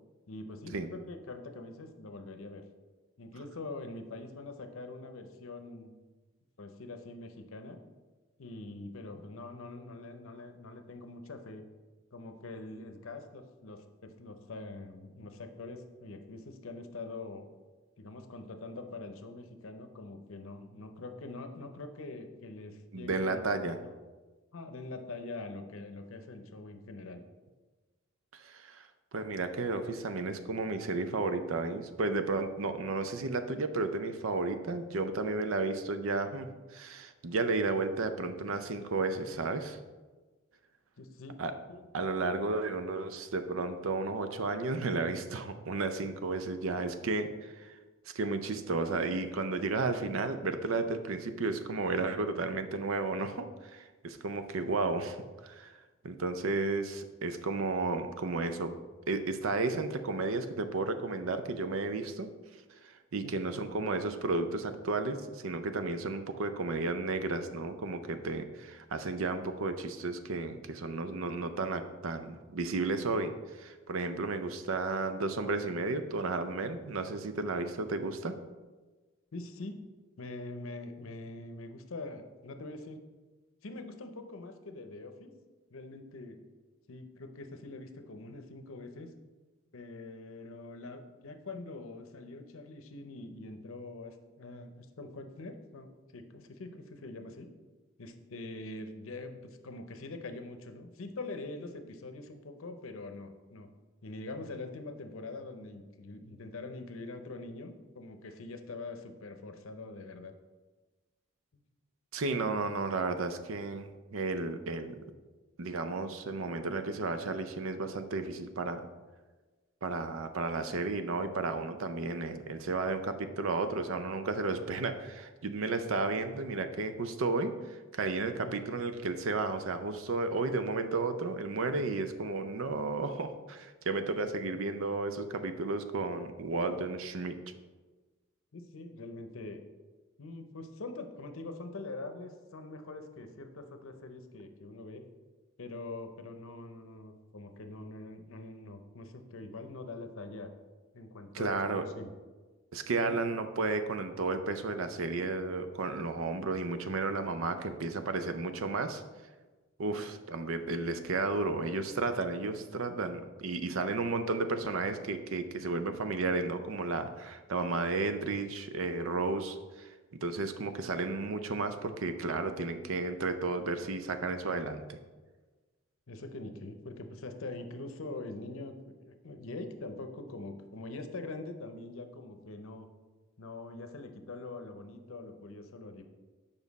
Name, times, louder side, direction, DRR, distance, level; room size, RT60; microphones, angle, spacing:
voice 1, 0.3-2.6 3.2-5.9 6.6-7.8 8.4-11.6 12.1-17.5 18.0-23.9 24.5-27.2 41.0-41.4 41.7-41.9 63.2-63.3 79.3-79.8 80.2-83.0 83.6-85.3 85.7-86.4 86.9-89.1 89.7-97.5 98.0-103.7 104.0-110.3 128.4-128.6 138.5-139.6 140.2-145.0 145.6-150.5 150.9-152.1 153.0-153.1 159.9-160.0 176.1-178.7 179.0-182.9 183.4-186.0, left 2 dB, 70° left, 7 dB, 0.7 m, -44 dB
voice 2, 22.9-23.8 28.3-28.9 29.1-39.8 41.4-41.5 41.9-47.7 48.1-55.2 55.4-55.7 56.0-58.7 59.1-62.3 63.1-78.4 112.1-115.0 115.6-118.8 119.8-137.4 151.3-151.8 152.7-159.0 159.8-175.0, right 3 dB, 70° right, 9 dB, 0.5 m, -33 dB
7.2 x 5.3 x 4.1 m, 1.3 s
head